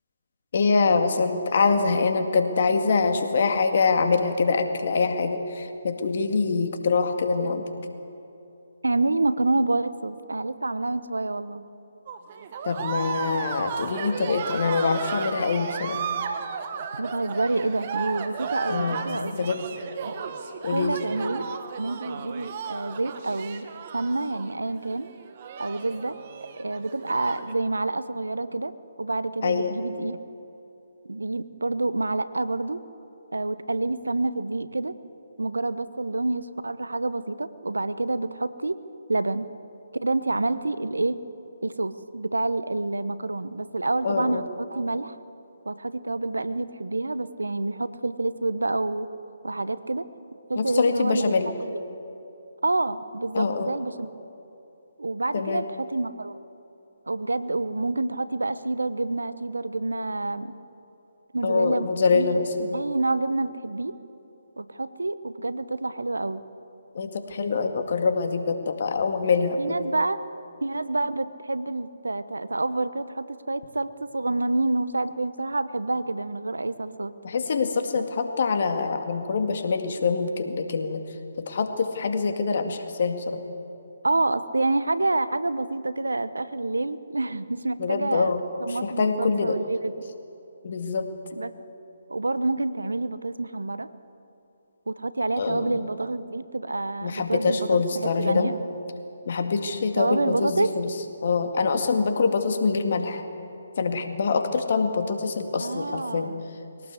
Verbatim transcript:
ايه يا بس أنا كنت قاعدة زهقانة بجد، عايزة اشوف اي حاجة اعملها كده، اكل اي حاجة. ما تقوليلي اقتراح كده من عندك. اعملي مكرونه بوايت صوص، انا لسه عاملاها من شويه والله. طب ما تقوليلي طريقتها، انا ما بعرفش اعملها قوي بصراحة. بتهزري؟ ايه ده؟ ليه؟ دي سهله قوي. اه بجد. قوليلي. هتجيبي آه، زيت او سمنه، يعني ايا كان، او زبده. آه، بتبقى زي معلقه صغيره كده، وبعد كده ايوه. بتجيبي دقيق. دقيق برضو معلقه برضو. آه، وتقلبي السمنه في الدقيق كده، مجرد بس اللون يصفر حاجه بسيطه، وبعد كده بتحطي لبن. كده انتي عملتي الايه، الصوص بتاع ال- المكرونه. بس الاول اه طبعا اه. هتحطي ملح، وهتحطي التوابل بقى اللي انت بتحبيها، بس يعني بنحط فلفل اسود بقى و... وحاجات كده. فلفل نفس اسود طريقة هو اللي البشاميل. بيخلي. اه اه بالظبط زي اه. البشاميل. وبعد كده تمام. بتحطي المكرونه. وبجد، وممكن تحطي بقى شيدر جبنه، شيدر جبنه، اه موتزاريلا، الموتزاريلا بتحطي مثلا. اي نوع جبنه بتحبيه، وبتحطي، وبجد بتطلع حلوه قوي. إيه طب حلو أوي، بجربها دي بجد بقى او اعملها في ناس بجد. بقى في ناس بقى بتحب ال- ت- ت- تأفور كده، تحط شوية صلصة صغننين ومش عارف ايه. بصراحة بحبها كده من غير أي صلصات. بحس ان الصلصه تتحط على على مكرونه بشاميل شويه ممكن، لكن تتحط في حاجه زي كده لا، مش حاساها بصراحه. اه اصل يعني حاجة حاجة بسيطة كده في آخر الليل. مش بجد محتاجة اه، مش طماطم محتاجه كل وصلصة ده. والليلة دي. بالظبط. بس. وبرضه ممكن تعملي بطاطس محمرة، وتحطي عليها توابل آه. البطاطس دي، ما بتبقى بطاطس حبيتهاش البطاطس خالص، في حتة تعرفي ده. تانية. ما حبيتش توابل توابل البطاطس دي البطاطس. خالص. اه انا اصلا باكل البطاطس من غير ملح، فانا بحبها اكتر طعم البطاطس الاصلي حرفيا. اه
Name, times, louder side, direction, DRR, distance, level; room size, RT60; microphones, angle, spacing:
voice 1, 0.5-7.6 12.6-16.0 18.7-19.1 19.3-19.6 20.6-21.0 29.4-29.8 44.0-44.4 50.6-51.5 53.3-53.7 55.3-55.6 61.4-62.7 66.9-69.8 77.2-81.0 81.4-83.4 87.8-88.4 88.7-89.6 90.6-91.1 95.4-95.7 97.0-98.5 99.3-100.9 101.2-103.2 103.8-106.3, left 4 dB, 55° left, 6 dB, 2.1 m, -24 dB
voice 2, 8.8-11.7 17.0-19.5 20.0-20.2 20.7-21.5 21.8-23.7 23.9-25.1 25.6-26.1 26.6-28.7 29.0-30.2 31.0-32.8 33.3-34.9 35.4-38.8 39.1-39.5 40.0-41.2 41.6-45.2 45.6-49.1 49.4-50.1 50.5-51.3 51.6-51.8 52.6-54.1 55.0-56.3 57.1-60.5 61.3-62.3 62.7-63.9 64.6-66.4 69.6-70.2 70.6-77.1 77.9-78.0 84.0-88.3 88.6-89.9 91.3-91.5 92.1-93.9 94.9-98.6 100.0-100.7 105.6-106.4, right 2 dB, 80° right, 14 dB, 1.0 m, -28 dB
sound 1, 12.1-27.5, right 6 dB, 40° right, 1.6 m, -34 dB
22.0 x 18.0 x 8.3 m, 2.9 s
figure-of-eight pair, 145°, 0 cm